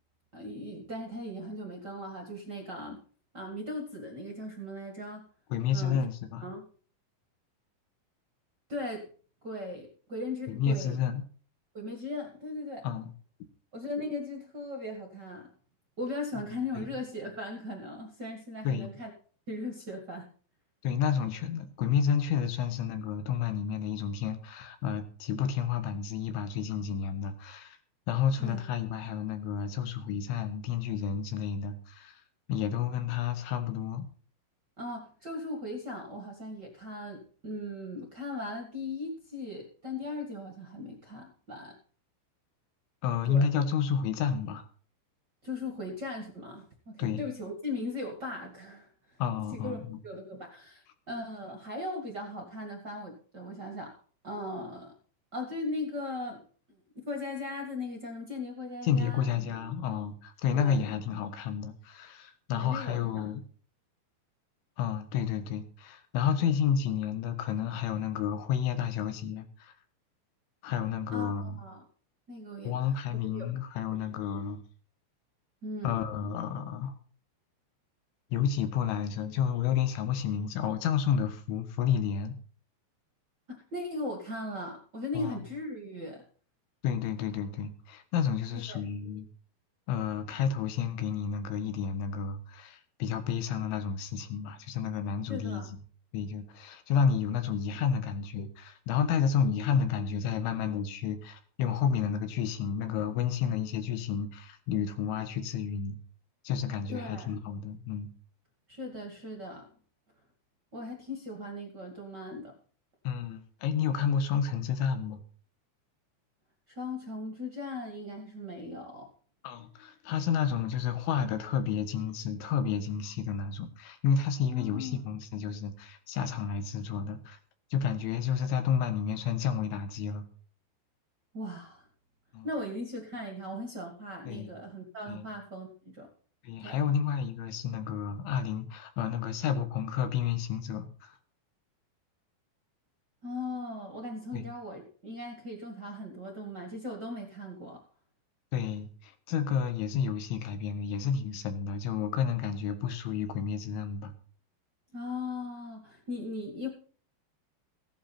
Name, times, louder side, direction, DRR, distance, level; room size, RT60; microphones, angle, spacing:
voice 1, 0.3-3.0 3.3-5.3 5.7-6.0 6.4-6.6 8.7-9.1 9.4-11.0 11.7-12.9 13.7-15.5 16.0-19.1 19.5-20.3 28.4-28.6 34.8-41.7 43.2-43.5 45.4-49.2 49.5-49.8 50.0-54.0 54.2-54.9 55.3-56.4 57.0-59.5 60.5-60.9 62.5-63.3 66.4-66.5 71.1-71.8 72.3-73.5 75.6-75.9 83.5-86.2 88.5-88.8 95.3-95.7 106.9-107.3 108.7-109.7 110.7-112.5 116.7-119.1 124.5-125.0 131.3-131.9 132.4-136.1 136.6-136.8 143.2-147.8 154.9-156.7, left 2 dB, 70° right, 2 dB, 1.0 m, -38 dB
voice 2, 5.5-6.5 10.5-11.2 12.8-13.1 16.8-16.9 18.6-18.9 20.8-27.8 28.1-32.2 32.5-34.1 43.0-44.6 47.0-47.3 49.2-50.0 58.8-63.4 64.8-69.7 70.6-71.6 72.7-74.6 75.8-76.9 78.3-82.4 85.2-85.4 86.8-89.3 89.9-95.8 96.1-106.0 106.5-108.1 113.1-115.2 119.4-127.4 127.7-130.3 132.3-132.5 134.3-134.5 135.1-135.3 136.4-141.2 144.3-144.4 148.5-154.1, left 7 dB, 80° left, 9 dB, 3.7 m, -30 dB
16.0 x 11.0 x 4.3 m, 0.43 s
omnidirectional pair, 5.4 m